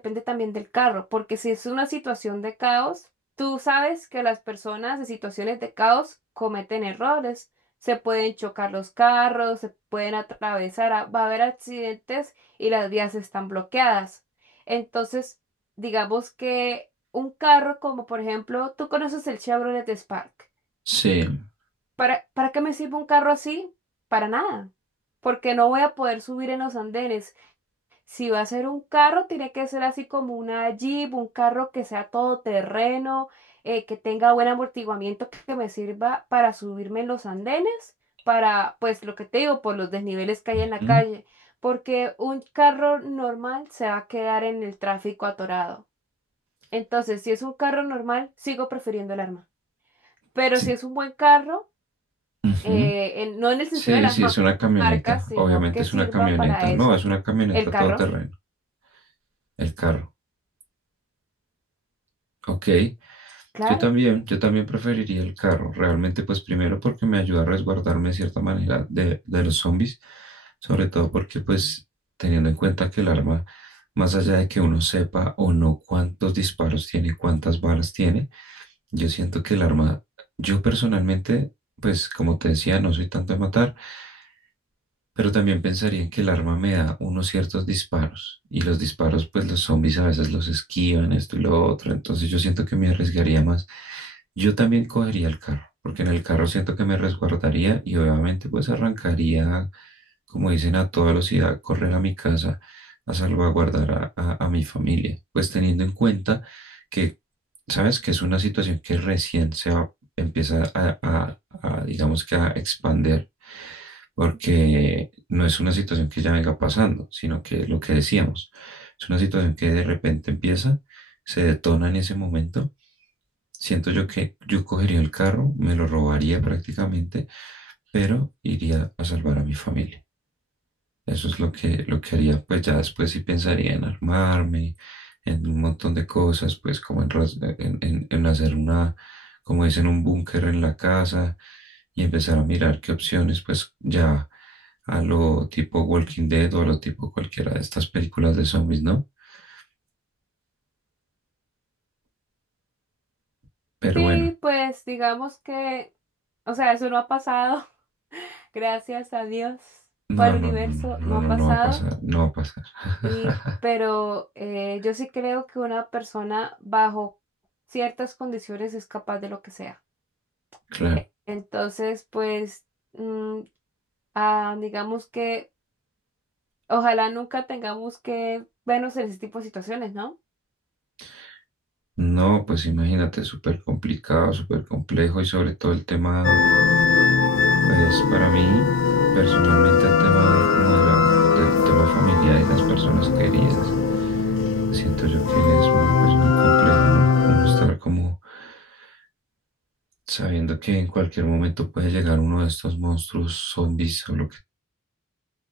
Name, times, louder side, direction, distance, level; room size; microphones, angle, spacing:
voice 1, 0.0-3.0 3.4-7.4 7.8-12.3 12.6-14.1 14.7-15.3 15.8-16.8 17.1-20.2 22.0-23.7 24.1-24.7 25.2-27.3 28.1-33.2 33.6-37.8 38.3-41.2 41.6-45.8 46.7-49.4 50.4-51.6 52.6-54.3 54.8-57.0 57.5-58.0 63.5-63.8 154.0-155.8 156.5-157.6 158.1-159.6 160.2-161.8 163.0-163.3 163.6-167.1 167.7-169.7 171.3-172.5 173.0-173.4 174.2-175.4 176.7-180.1, right 2 dB, 10° right, 0.4 m, -25 dB
voice 2, 20.9-21.4 40.5-41.0 50.6-50.7 52.4-52.9 53.7-58.2 59.6-60.0 62.5-70.4 70.7-71.8 72.2-73.7 74.0-78.6 78.9-80.0 80.4-81.5 81.8-84.2 85.2-99.7 100.3-107.1 107.7-109.8 110.2-111.3 111.6-115.0 115.3-122.7 123.6-130.0 131.1-141.6 142.0-144.2 144.9-149.0 153.8-154.3 160.1-163.6 170.7-171.0 181.0-181.3 182.0-186.4 187.7-188.7 189.1-191.1 191.3-194.2 194.7-198.6 200.1-204.4, right 2 dB, 75° right, 0.9 m, -22 dB
sound 1, 186.2-197.7, left 5 dB, 60° left, 0.4 m, -19 dB
2.3 x 2.1 x 2.6 m
head